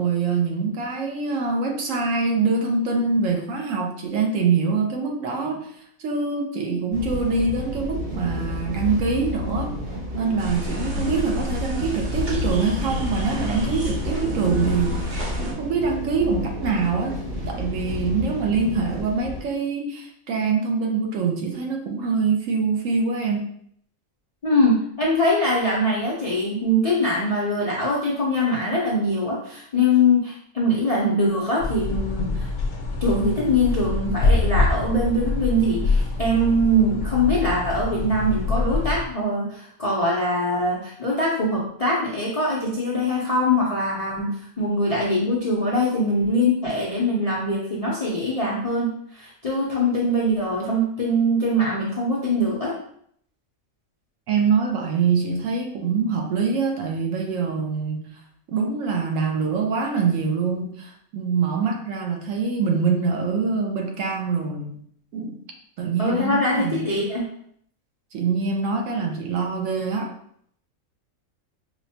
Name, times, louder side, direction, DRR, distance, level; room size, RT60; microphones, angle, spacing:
voice 1, 0.0-5.6 6.0-9.8 10.1-17.2 17.5-23.5 54.3-58.1 58.5-64.8 65.1-65.4 65.8-66.9 68.1-70.1, right 5 dB, 70° right, 2 dB, 1.0 m, -24 dB
sound 1, 6.9-19.4, left 1 dB, 90° right, 2.0 m, -31 dB
sound 2, 10.4-15.5, left 2 dB, 40° right, 1.0 m, -30 dB
voice 2, 24.4-32.5 33.0-52.8 66.0-67.3, left 1 dB, 50° left, -6 dB, 0.4 m, -22 dB
sound 3, 31.6-39.1, left 3 dB, 70° left, 0.9 m, -25 dB
4.9 x 2.1 x 2.7 m, 0.66 s
omnidirectional pair, 1.4 m